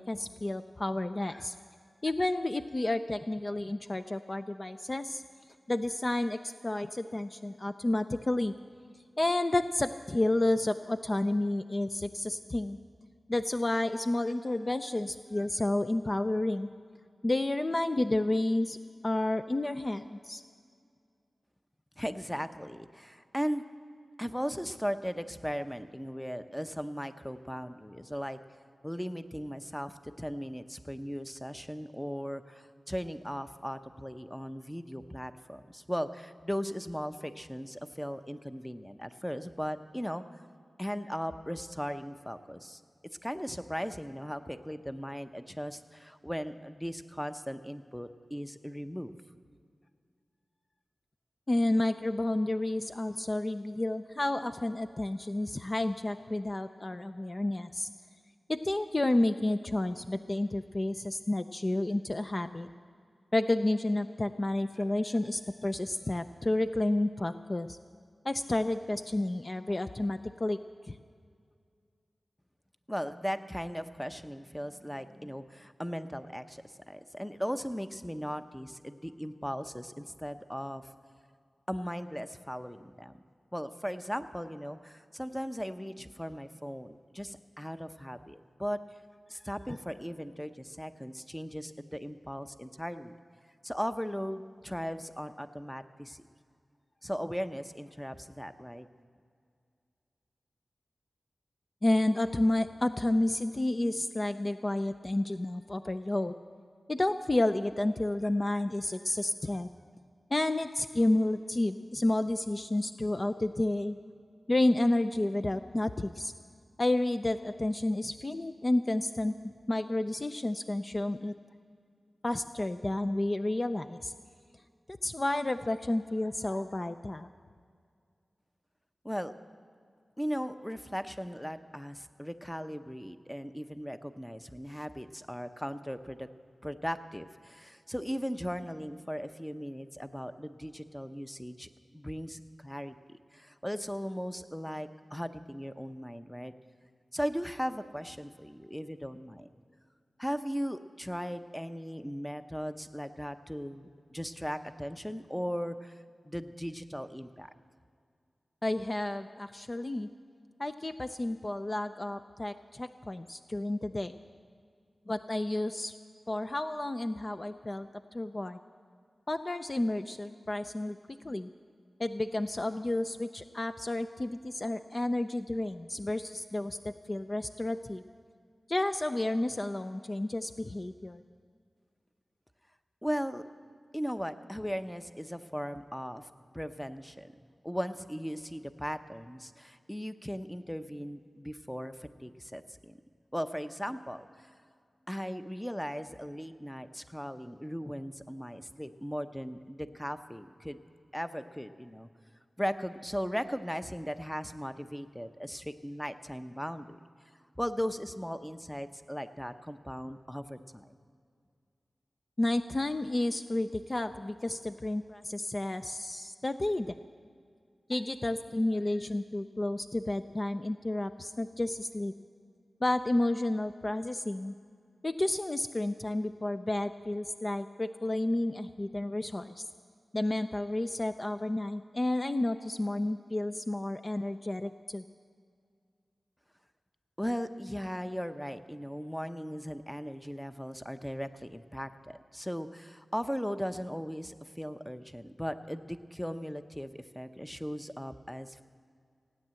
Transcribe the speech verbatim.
can feel powerless. Even if we are technically in charge of our devices, the design exploits attention automatically. And that subtle loss of autonomy is exhausting. That's why small interventions feel so empowering. They remind you the reins are in your hands. Exactly. And I've also started experimenting with uh, some micro boundaries, like limiting myself to ten minutes per news session or turning off autoplay on video platforms. Well, those small frictions uh, feel inconvenient at first, but you know, end up restoring focus. It's kind of surprising, you know, how quickly the mind adjusts when this constant input is removed. And microboundaries also reveal how often attention is hijacked without our awareness. You think you're making a choice, but the interface has nudged you into a habit. Recognition of that manipulation is the first step to reclaiming focus. I started questioning every automatic click. Well, that kind of questioning feels like, you know, a mental exercise. And it also makes me notice the impulses instead of a mindless following them. Well, for example, you know, sometimes I reach for my phone just out of habit, but stopping for even thirty seconds changes the impulse entirely. So overload thrives on automaticity. So awareness interrupts that, right? And automa- atomicity is like the quiet engine of overload. You don't feel it until the mind is exhausted. And it's cumulative. Small decisions throughout the day drain energy without notice. I read that attention is finite and constant micro decisions consume it faster than we realize. That's why reflection feels so vital. Well, you know, reflection let us recalibrate and even recognize when habits are counterproductive. So even journaling for a few minutes about the digital usage brings clarity. Well, it's almost like auditing your own mind, right? So I do have a question for you, if you don't mind. Have you tried any methods like that to just track attention or the digital impact? I have actually. I keep a simple log of tech checkpoints during the day. What I use for how long and how I felt afterward. Patterns emerge surprisingly quickly. It becomes obvious which apps or activities are energy drains versus those that feel restorative. Just awareness alone changes behavior. Well, you know what? Awareness is a form of prevention. Once you see the patterns, you can intervene before fatigue sets in. Well, for example, I realized late night scrolling ruins my sleep more than the caffeine could ever could, you know. Recog- so recognizing that has motivated a strict nighttime boundary. Well, those small insights like that compound over time. Nighttime is critical because the brain processes the data. Digital stimulation too close to bedtime interrupts not just sleep, but emotional processing. Reducing screen time before bed feels like reclaiming a hidden resource. The mental reset overnight, and I notice morning feels more energetic too. Well, yeah, you're right. You know, mornings and energy levels are directly impacted. So, overload doesn't always feel urgent, but the cumulative effect shows up as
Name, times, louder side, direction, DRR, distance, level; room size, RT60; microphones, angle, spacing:
voice 1, 0.0-1.5 2.0-5.2 5.7-8.5 9.2-12.8 13.3-16.7 17.2-18.8 19.0-20.4 51.5-57.9 58.5-62.7 63.3-67.8 68.2-70.6 70.9-71.0 89.7-89.8 101.8-106.3 106.9-109.7 110.3-114.0 114.5-116.3 116.8-121.3 122.2-124.1 125.0-127.3 158.6-160.1 160.6-164.1 165.1-165.9 166.3-167.9 168.1-168.6 169.3-171.5 172.0-178.0 178.7-181.2 212.4-216.9 217.9-222.1 222.8-224.6 225.0-229.6 230.1-235.0, left 1 dB, 40° left, 9 dB, 0.4 m, -31 dB
voice 2, 22.0-23.6 24.2-28.4 28.8-40.4 40.8-42.8 43.2-49.1 72.9-80.9 81.7-83.1 83.5-88.8 89.3-93.2 93.6-96.3 97.0-98.9 129.0-129.3 130.2-136.3 136.6-142.9 143.3-146.5 147.1-149.5 150.2-157.5 183.0-183.4 183.9-187.3 187.6-193.0 193.3-194.5 195.1-200.8 201.1-202.1 202.6-207.0 207.6-210.9 237.2-248.6, equal, 5° left, 10 dB, 0.7 m, -37 dB
16.5 x 9.7 x 7.7 m, 2.2 s
wide cardioid pair, 55°, 0 cm